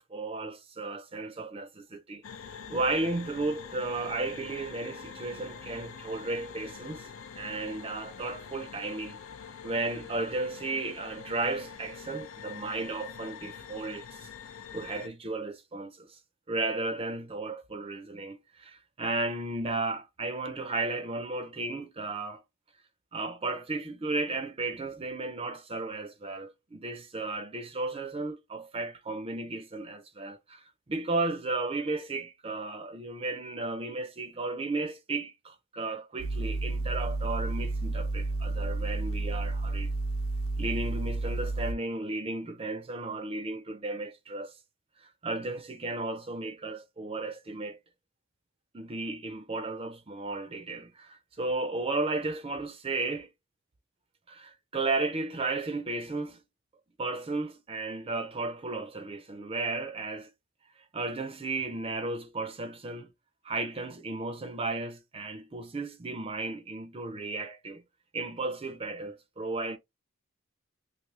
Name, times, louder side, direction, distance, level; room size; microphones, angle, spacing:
voice 1, 0.0-2.2 2.7-7.1 7.3-9.2 9.6-14.3 14.7-16.2 16.5-22.4 23.1-39.9 40.6-44.5 45.0-47.8 48.7-53.3 54.3-56.4 57.0-60.3 60.9-63.1 63.4-67.8 68.1-69.8, right 3 dB, 25° right, 0.5 m, -34 dB
sound 1, 2.2-15.1, left 7 dB, 75° left, 0.5 m, -45 dB
sound 2, 36.2-41.7, right 2 dB, 85° right, 0.6 m, -31 dB
3.3 x 2.7 x 2.9 m
head